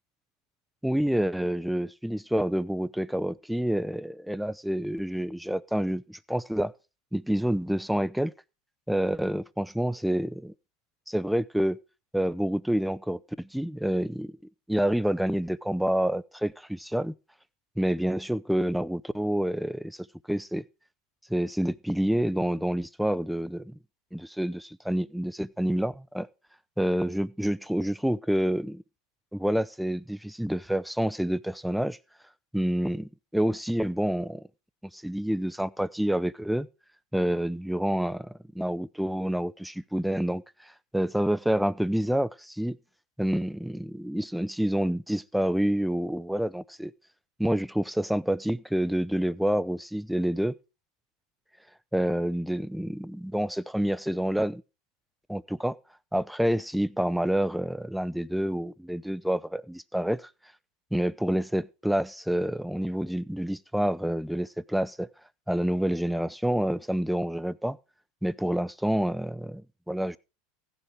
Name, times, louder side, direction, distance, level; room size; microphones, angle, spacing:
voice 1, 0.8-6.7 7.1-8.3 8.9-10.5 11.1-11.8 12.1-14.3 14.7-17.1 17.8-20.0 20.3-20.6 21.3-23.8 24.1-26.3 26.8-28.8 29.3-32.0 32.5-34.4 34.9-36.7 37.1-42.8 43.2-46.9 47.4-50.5 51.9-54.6 55.3-55.8 56.1-60.3 60.9-65.1 65.5-67.8 68.2-70.2, equal, ahead, 0.6 m, -28 dB
15.5 x 7.2 x 4.9 m
hypercardioid pair, 100°, 0 cm